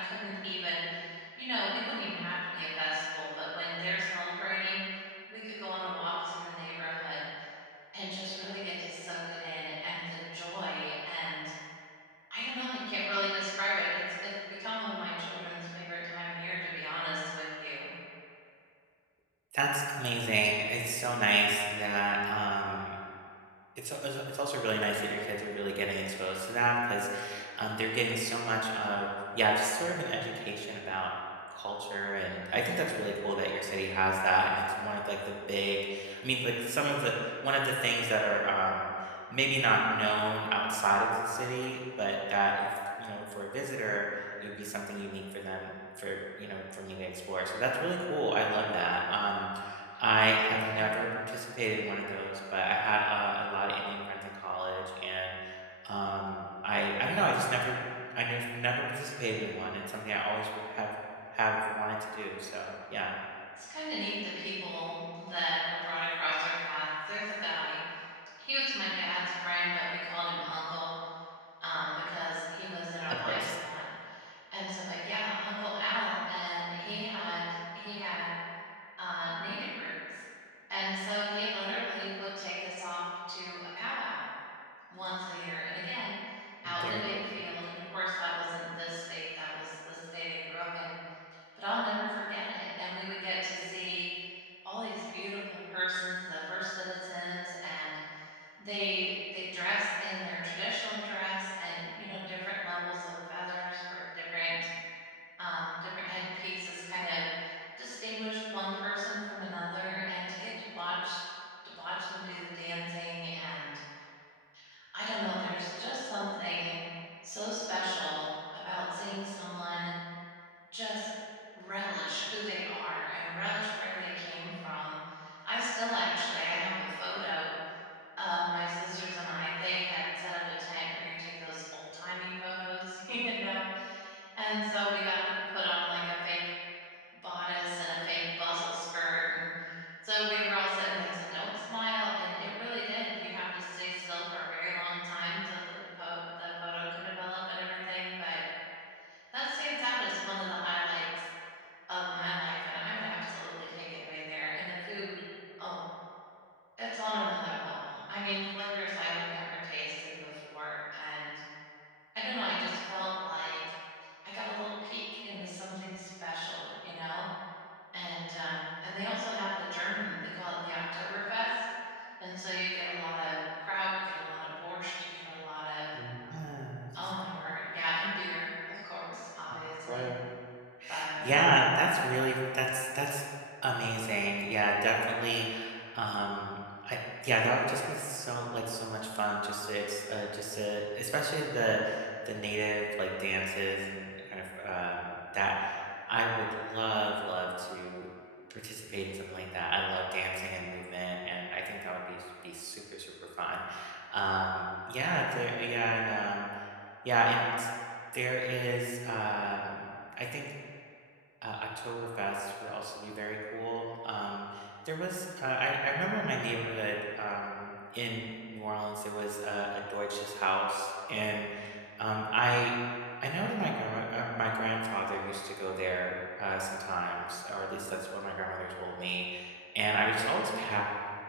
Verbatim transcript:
couldn't even you know, it wouldn't even have to be a festival, but when they're celebrating, we could go on the walks in the neighborhood and just really get to soak it in and the joy, and I don't know, I can't really describe it. It's it's become one of my children's favorite time of year, to be honest with you. That's amazing. It's so nice that, um it's al it's it's also really nice that your kids are really getting exposed to that 'cause, um, they're getting so much of yeah, just sort of an education about culture, and I think that's really cool that your city has that, and it's one of, like, the big I mean, like, some of the one of the things that are, um, maybe not known outside of the city, but that if, you know, for a visitor, it would be something unique for them for, you know, for me to explore, so that's really cool, I love that. Um, I have never participated in one of those, but I had a a lot of Indian friends in college, and, um, I I don't know, I just never I just never participated in one. It's something I always would have have wanted to do, so, yeah. It's kinda neat the people that are brought across our paths. There's a guy, he was my dad's friend, but we called him uncle, um, because he was in our Of lives course. a lot, and so but, yeah, Uncle Al, and he had he had, uh, native roots, and so he literally would take us off to a powwow once a year, and again, out in a Very big cool. field, and of course, that wasn't this state, that was the state I grew up in, but I'll never forget it, and we would get to see all these beautiful persons, the first citizens, and they they dress in their traditional dress and, you know, different levels of feathers for different, um, different headpieces kind of distinguished one person from another, and to get to watch to watch them do the dancing and I don't know, there's just something so special about seeing someone just relish who they are and relish where they came from. I still actually I have a photo of my sisters and I, they had set up a tent, we're gonna take those old-timey photos, you know, and so we got to put on, like, a fake bodice and a fake bustle skirt, and so we were all sitting they said, "Don't smile," and it really did. You have to stay still for a very long time so that the po the photo could develop and everything, but that stands out as one of the highlights of my life, and I would absolutely take it away there, and the food, oh, it's on another level. I mean, flavors I had never tasted before, and I don't know, I just felt like I got a little peek into something special, you know, and, um, and they also have the German they call it the Oktoberfest, and so you get a lot of kraut, you get a lot of borscht, you get a lot of oh What? my word, yeah, and beer, of course, obviously, Right. but Yeah, that's really that's that's amazing. Yeah, definitely, um, I yeah, that would just be so like, so much fun just to ex uh, just to especially the the native, like, dances and kind of, um, that I would love, love to participate in something like that. I love dancing and movement, and I think that would be be super, super fun. Um, yeah, there yeah, and, um, yeah, and there is, um, I think uh, Oktoberfest would also be very cool. Um, there was uh, I I remember in my neighborhood, um, in New Orleans, there was a a Deutsches Haus, and, um, I I know that my grandma uh, my grandfather used to go there, uh, sometimes, or at least that's what my grandmother told me, and I was always hap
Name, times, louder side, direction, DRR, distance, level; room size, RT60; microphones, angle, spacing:
voice 1, 0.0-4.8 5.3-7.5 7.9-11.4 12.3-14.3 14.6-17.9 49.9-50.1 50.6-50.7 63.6-68.1 68.4-71.3 71.6-77.5 77.7-78.3 79.0-80.2 80.7-84.2 84.9-90.9 91.3-94.2 94.6-104.5 105.4-111.2 111.6-113.7 114.5-116.7 117.2-119.9 120.7-121.1 121.5-127.5 128.2-136.4 137.1-148.4 149.1-151.0 151.9-155.2 155.6-155.8 156.8-161.3 162.1-163.6 164.0-167.2 167.9-175.9 176.9-180.0 180.9-181.3, equal, 10° right, -11 dB, 1.1 m, -36 dB
voice 2, 19.5-23.0 23.8-29.1 29.3-31.1 31.5-42.7 43.0-45.7 46.0-57.8 58.1-60.9 61.3-63.2 73.2-73.4 86.8-87.2 175.9-176.9 179.5-179.6 179.9-180.3 180.8-183.2 183.6-186.6 186.8-198.1 198.6-203.1 203.4-206.7 207.0-207.7 208.1-209.9 210.2-210.4 211.4-222.8 223.2-230.8, right 2 dB, 35° right, 1 dB, 0.3 m, -32 dB
4.2 x 2.6 x 3.3 m, 2.4 s
head